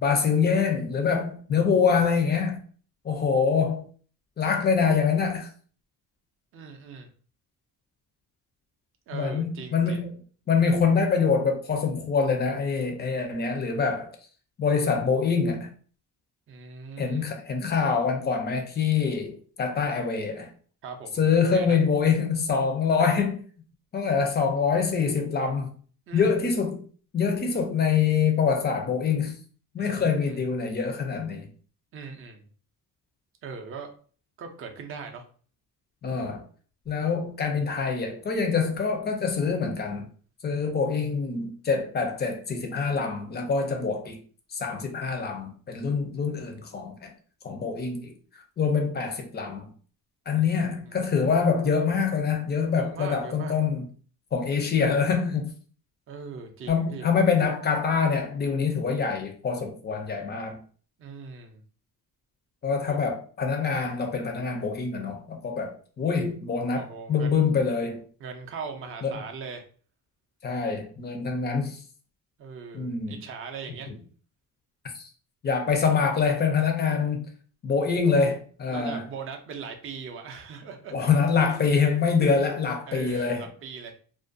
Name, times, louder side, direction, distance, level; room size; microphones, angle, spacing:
voice 1, 0.0-2.6 3.0-3.9 4.4-5.5 9.1-10.1 10.5-14.1 14.6-15.7 17.0-20.5 21.2-23.4 23.9-25.7 26.1-26.8 27.1-29.3 29.7-31.5 36.0-36.4 36.9-40.1 40.4-44.2 44.5-47.1 47.4-48.1 48.6-49.7 50.3-53.8 54.3-55.5 56.7-60.6 62.6-68.0 69.0-69.1 70.4-71.8 72.7-73.2 74.9-75.0 75.4-77.3 77.6-79.0 80.9-83.5, left 5 dB, 25° left, 0.4 m, -25 dB
voice 2, 6.5-7.1 9.1-10.0 16.5-17.3 20.8-21.8 26.1-26.3 29.8-30.4 31.9-32.5 33.4-33.9 34.4-35.2 50.3-50.4 50.8-51.0 52.8-53.6 56.1-57.1 61.0-61.6 62.9-63.0 66.7-67.4 68.2-69.6 72.4-73.9 78.7-80.9 82.9-83.9, right 5 dB, 35° right, 0.4 m, -40 dB
2.5 x 2.2 x 2.5 m
cardioid pair, 145°, 39 cm